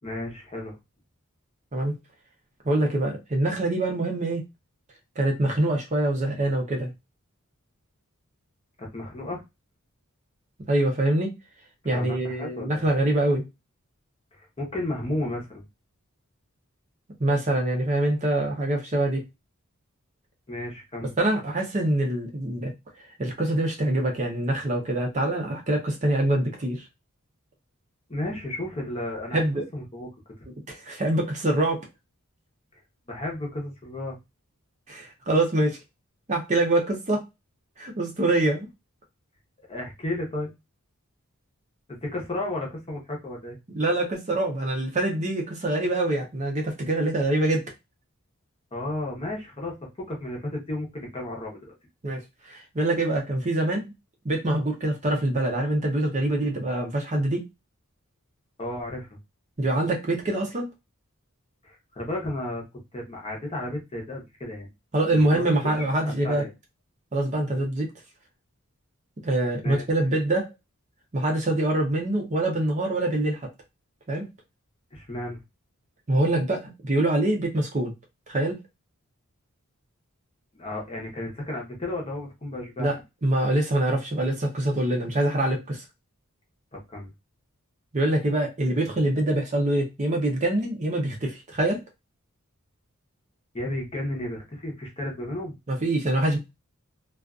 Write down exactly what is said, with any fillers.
ماشي حلو. تمام. بقول لك ايه بقى، النخله دي بقى المهم ايه، كانت مخنوقه شويه وزهقانه وكده. كانت مخنوقة. ايوه فاهمني، يعني عامة حلو ده. نخله غريبه قوي. ممكن مهمومة مثلا. مثلا يعني فاهم انت، حاجه في الشبه دي. ماشي كمل. بس انا حاسس ان ال... ال- القصه دي مش تعجبك، يعني النخله وكده. تعالى احكي لك قصه تانية اجمد بكتير. ماشي شوف ال... أنا عايز تحب قصة مشوقة كده. تحب قصه الرعب؟ بحب قصص الرعب. خلاص ماشي، احكي لك بقى قصه اسطوريه. احكي لي طيب. بس دي قصة رعب ولا قصة مضحكة ولا إيه؟ لا لا، قصه رعب. انا اللي فاتت دي قصه غريبه قوي، يعني انا جيت افتكرها لقيتها غريبه جدا. آه ماشي خلاص، طب فكك من اللي فاتت دي وممكن نتكلم عن الرعب دلوقتي. ماشي. بيقول لك ايه بقى، كان في زمان بيت مهجور كده في طرف البلد. عارف انت البيوت الغريبه دي اللي بتبقى ما فيهاش حد دي؟ آه عارفها. دي عندك بيت كده اصلا؟ خلي بالك أنا كنت عديت على بيت زي ده قبل كده يعني. خلاص بس ما المهم ما ح- رحتوش ما حدش ايه عديت بقى. عليه. خلاص بقى انت زيت. آه، المشكله ماشي. البيت ده ما حدش راضي يقرب منه، ولا بالنهار ولا بالليل حتى. فاهم؟ اشمعنى؟ ما هقول لك بقى، بيقولوا عليه بيت مسكون. تخيل. آه يعني كان ساكن قبل كده ولا هو مسكون بأشباح؟ لا ما لسه ما نعرفش بقى، لسه القصه تقول لنا، مش عايز احرق عليك القصه. طب كمل. بيقول لك ايه بقى، اللي بيدخل البيت ده بيحصل له ايه، يا اما بيتجنن يا اما بيختفي. تخيل. يا بيتجنن يا بيختفي، مفيش تالت ما بينهم؟ ما فيش، انا حاجه.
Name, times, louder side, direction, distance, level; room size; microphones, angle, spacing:
voice 1, 0.0-0.8 8.8-9.4 11.9-12.9 14.4-15.6 20.5-21.1 28.1-29.4 29.7-30.1 33.1-34.2 39.7-40.5 41.9-43.6 48.7-49.7 50.1-51.6 58.6-59.1 61.6-62.6 62.9-64.7 65.3-65.7 66.0-66.5 69.6-69.8 74.9-75.4 80.6-82.9 86.7-87.1 93.5-95.5, left 1 dB, 25° left, 0.8 m, -33 dB
voice 2, 2.6-4.4 5.2-6.9 10.7-11.3 11.8-13.5 17.2-19.3 21.2-22.7 23.2-26.8 29.3-29.6 30.7-31.9 34.9-35.8 36.3-37.2 37.8-38.7 43.7-47.6 52.0-53.8 54.2-57.4 59.6-60.7 64.9-66.4 67.1-67.9 69.2-70.5 71.1-73.5 74.1-74.2 76.1-77.9 78.3-78.6 82.8-85.8 87.9-91.8 95.7-96.4, right 1 dB, 35° right, 0.6 m, -25 dB
2.5 x 2.4 x 2.3 m
head